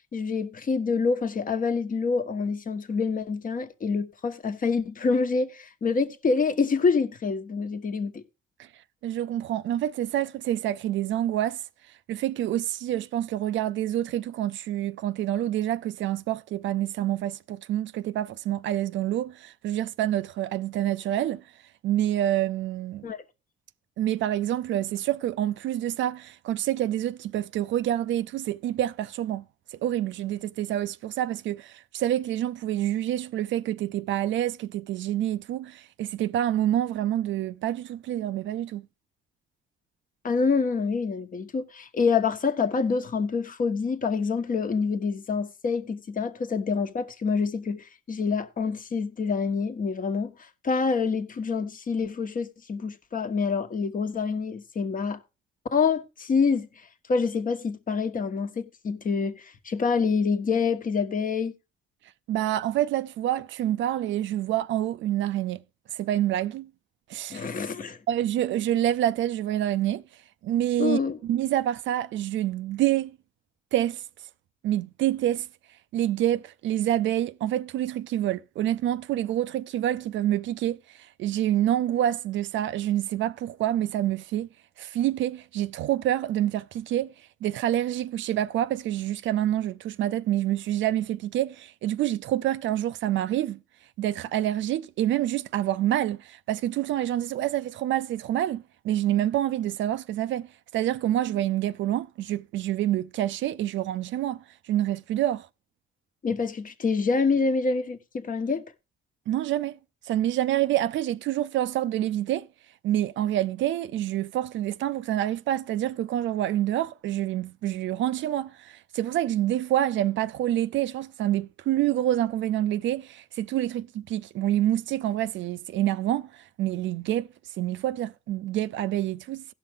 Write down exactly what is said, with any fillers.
J'ai pris de l'eau, enfin j'ai avalé de l'eau en essayant de soulever le mannequin et le prof a failli plonger, me récupérer et du coup j'ai eu treize, donc j'étais dégoûtée. Je comprends. Mais en fait, c'est ça le truc, c'est que ça crée des angoisses. Le fait que aussi, euh, je pense, le regard des autres et tout, quand tu quand t'es dans l'eau, déjà que c'est un sport qui est pas nécessairement facile pour tout le monde, parce que t'es pas forcément à l'aise dans l'eau. Je veux dire, c'est pas notre euh, habitat naturel. Mais, euh, Ouais. mais par exemple, c'est sûr qu'en plus de ça, quand tu sais qu'il y a des autres qui peuvent te regarder et tout, c'est hyper perturbant. C'est horrible. Je détestais ça aussi pour ça, parce que je savais que les gens pouvaient juger sur le fait que t'étais pas à l'aise, que t'étais gêné et tout. Et c'était pas un moment vraiment de... Pas du tout de plaisir, mais pas du tout. Ah non, non, non, oui, non, mais pas du tout. Et à part ça, t'as pas d'autres un peu phobies, par exemple au niveau des insectes, et cetera. Toi, ça te dérange pas? Parce que moi, je sais que j'ai la hantise des araignées, mais vraiment. Pas euh, les toutes gentilles, les faucheuses qui bougent pas, mais alors les grosses araignées, c'est ma hantise. Toi, je sais pas si pareil, t'as un insecte qui te... Je sais pas, les, les guêpes, les abeilles. Bah, en fait, là, tu vois, tu me parles et je vois en haut une araignée. C'est pas une blague. Euh, je, je lève la tête, je vois une araignée. Mais, Oh. mis à part ça, je déteste, mais déteste les guêpes, les abeilles, en fait, tous les trucs qui volent. Honnêtement, tous les gros trucs qui volent qui peuvent me piquer. J'ai une angoisse de ça. Je ne sais pas pourquoi, mais ça me fait flipper. J'ai trop peur de me faire piquer, d'être allergique ou je sais pas quoi, parce que jusqu'à maintenant, je touche ma tête, mais je me suis jamais fait piquer. Et du coup, j'ai trop peur qu'un jour ça m'arrive, d'être allergique et même juste avoir mal. Parce que tout le temps, les gens disent, ouais, ça fait trop mal, ça fait trop mal. Mais je n'ai même pas envie de savoir ce que ça fait. C'est-à-dire que moi, je vois une guêpe au loin, je, je vais me cacher et je rentre chez moi. Je ne reste plus dehors. Mais parce que tu t'es jamais, jamais, jamais fait piquer par une guêpe? Non, jamais. Ça ne m'est jamais arrivé. Après, j'ai toujours fait en sorte de l'éviter. Mais en réalité, je force le destin pour que ça n'arrive pas. C'est-à-dire que quand j'en vois une dehors, je vais me- je rentre chez moi. C'est pour ça que je- des fois, j'aime pas trop l'été. Je pense que c'est un des plus gros inconvénients de l'été. C'est tous les trucs qui piquent. Bon, les moustiques, en vrai, c'est c'est énervant. Mais les guêpes, c'est mille fois pire. Guêpes, abeilles et tout,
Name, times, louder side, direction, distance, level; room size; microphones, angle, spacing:
voice 1, 0.1-8.2 23.0-23.2 40.2-55.2 55.7-56.7 57.1-61.5 67.3-68.0 70.8-71.2 106.2-108.6, left 5 dB, 45° left, 1.1 m, -26 dB
voice 2, 9.0-11.6 12.1-21.4 21.8-23.0 24.0-29.4 29.8-38.8 62.3-65.6 65.9-66.7 67.1-67.5 68.1-70.0 70.4-73.1 73.7-74.0 74.6-75.5 75.9-84.5 84.8-87.1 87.4-93.6 94.0-104.4 104.7-105.5 109.3-109.8 110.0-112.5 112.8-127.3 127.6-129.4, right 12 dB, 70° right, 0.4 m, -27 dB
16.5 x 5.8 x 3.5 m
cardioid pair, 90°, 20 cm